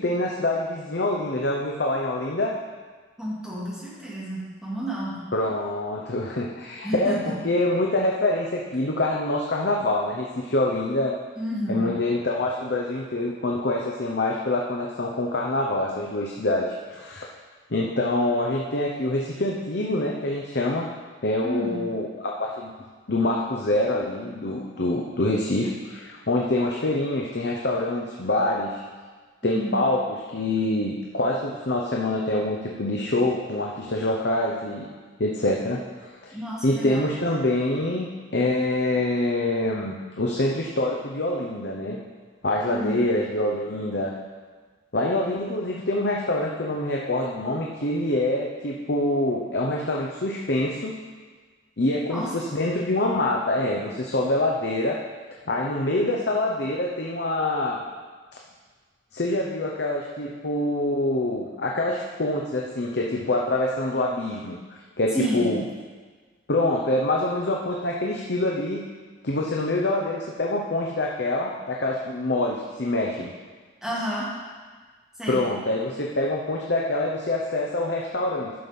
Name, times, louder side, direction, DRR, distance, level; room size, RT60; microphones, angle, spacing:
voice 1, 0.0-2.6 5.3-11.2 11.7-17.3 17.7-20.9 21.2-22.7 23.1-28.8 29.4-34.9 35.2-35.8 36.2-36.4 36.6-42.0 42.4-44.1 44.9-50.9 51.8-55.0 55.5-57.8 59.1-65.6 66.5-68.8 69.2-73.3 75.3-78.5, left 1 dB, 55° left, -1 dB, 0.9 m, -25 dB
voice 2, 3.2-5.2 6.8-7.3 11.3-11.9 21.4-21.8 29.4-29.8 36.3-37.0 42.7-43.1 52.0-52.3 65.1-65.4 73.8-74.3 75.2-75.4, right 1 dB, 5° right, -9 dB, 3.0 m, -30 dB
11.5 x 6.2 x 5.5 m, 1.4 s
head